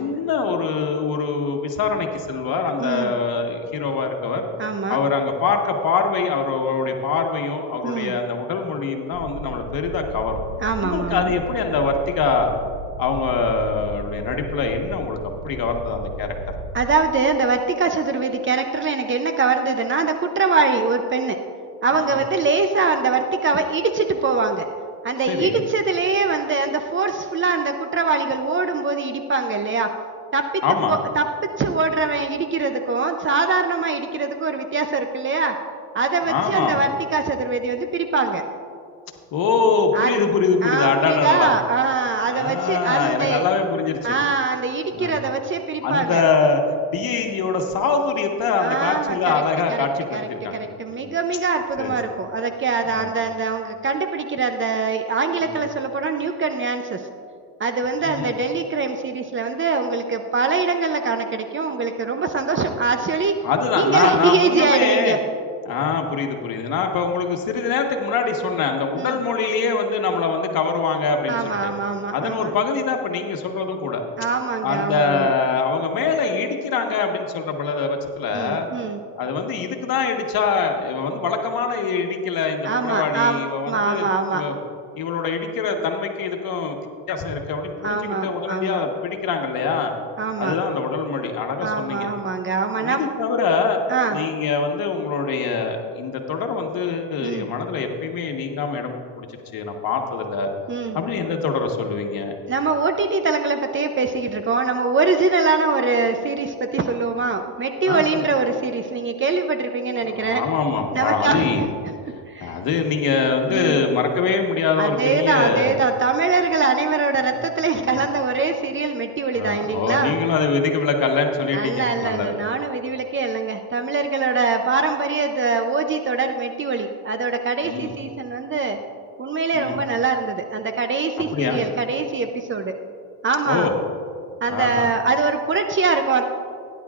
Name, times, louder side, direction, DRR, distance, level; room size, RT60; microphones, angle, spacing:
voice 1, 0.0-4.4 4.9-10.4 10.8-12.5 13.0-15.2 15.4-16.3 22.0-22.2 25.3-25.6 30.6-31.0 36.3-36.8 39.3-41.5 42.3-44.2 44.9-45.2 45.8-46.6 46.9-50.6 50.9-51.2 51.8-51.9 52.9-53.1 55.5-55.6 58.0-58.3 63.4-65.2 65.7-71.7 72.1-74.0 74.6-78.7 79.2-84.1 84.3-84.5 84.9-86.8 87.1-89.9 90.4-92.1 92.8-93.8 94.1-99.3 99.5-100.5 100.9-102.3 107.9-108.2 110.0-111.6 112.4-115.7 117.2-117.3 117.8-118.0 119.3-122.3 127.6-127.9 129.5-129.8 131.3-131.6 133.5-133.7 134.5-134.9, left 5 dB, 50° left, 3 dB, 1.5 m, -23 dB
voice 2, 2.8-3.1 4.6-5.0 7.8-8.1 10.6-11.3 16.7-21.4 21.8-24.7 25.0-29.9 30.3-30.6 30.9-31.3 31.6-35.6 35.9-38.4 39.9-40.1 40.6-43.4 44.0-46.2 48.6-49.4 49.7-49.9 50.1-57.0 57.6-63.4 63.7-65.2 68.9-69.2 71.3-72.6 74.2-75.3 78.3-79.0 82.6-84.4 87.8-88.8 90.2-90.6 91.6-93.0 93.9-94.2 97.2-97.5 100.7-101.0 102.5-110.4 110.9-111.9 112.3-112.6 113.5-113.8 114.8-120.1 121.5-128.8 129.2-132.8 133.2-133.7 134.4-136.2, right 4 dB, 25° right, 7 dB, 0.6 m, -22 dB
sound 1, 9.1-16.9, right 1 dB, 65° right, 1.5 m, -35 dB
17.0 x 10.5 x 2.5 m, 2.3 s
supercardioid pair, 105°, 45 cm